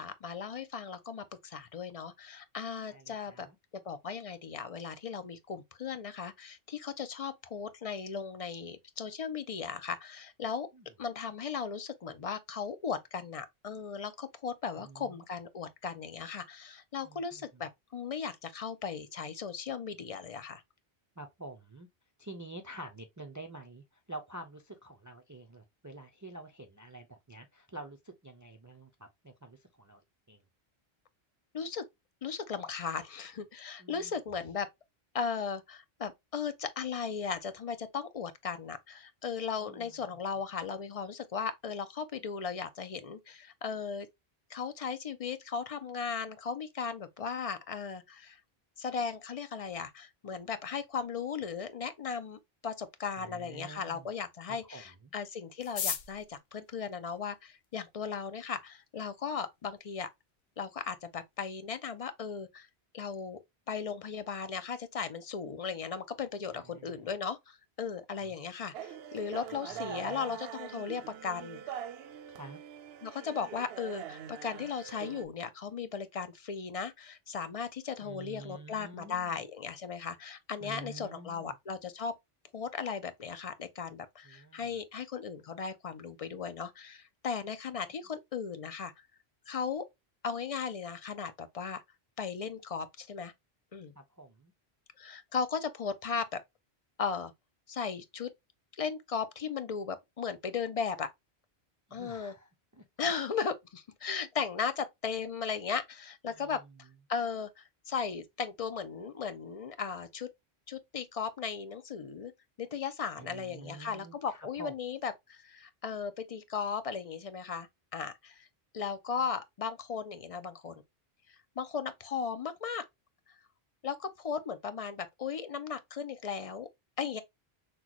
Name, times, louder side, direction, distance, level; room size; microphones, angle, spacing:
voice 1, 0.0-3.5 3.8-10.7 11.0-20.6 31.5-31.9 32.2-34.7 35.1-44.1 44.5-48.4 48.8-60.1 60.6-62.7 62.9-71.8 73.0-82.1 82.5-88.9 89.5-89.8 90.2-91.8 92.2-93.3 93.7-93.9 95.0-96.4 97.0-97.3 97.7-98.3 98.8-101.1 101.9-102.3 103.0-106.6 107.1-110.3 110.7-112.3 112.6-118.5 118.7-120.7 121.3-122.8 123.8-126.7 127.0-127.2, left 6 dB, 45° left, 0.5 m, -37 dB
voice 2, 2.9-3.6 10.7-10.9 14.8-15.2 17.0-17.6 21.2-21.9 22.2-30.0 30.3-30.4 33.8-34.2 39.6-40.0 53.2-54.1 54.5-55.1 66.5-67.1 68.2-68.4 69.7-70.4 72.4-72.6 78.0-79.4 80.6-81.6 84.2-84.8 93.9-94.5 101.9-102.8 106.3-106.7 113.2-114.7, right 2 dB, 30° right, 0.3 m, -48 dB
sound 1, 55.6-57.8 58.6-58.7 59.0-59.1 59.3-59.8 60.1-60.2 60.4-60.8 61.2-61.3 61.7-62.0, left 8 dB, 65° left, 0.8 m, -38 dB
sound 2, 68.7-75.3, right 9 dB, 70° right, 0.8 m, -43 dB
6.0 x 2.3 x 2.9 m
omnidirectional pair, 1.1 m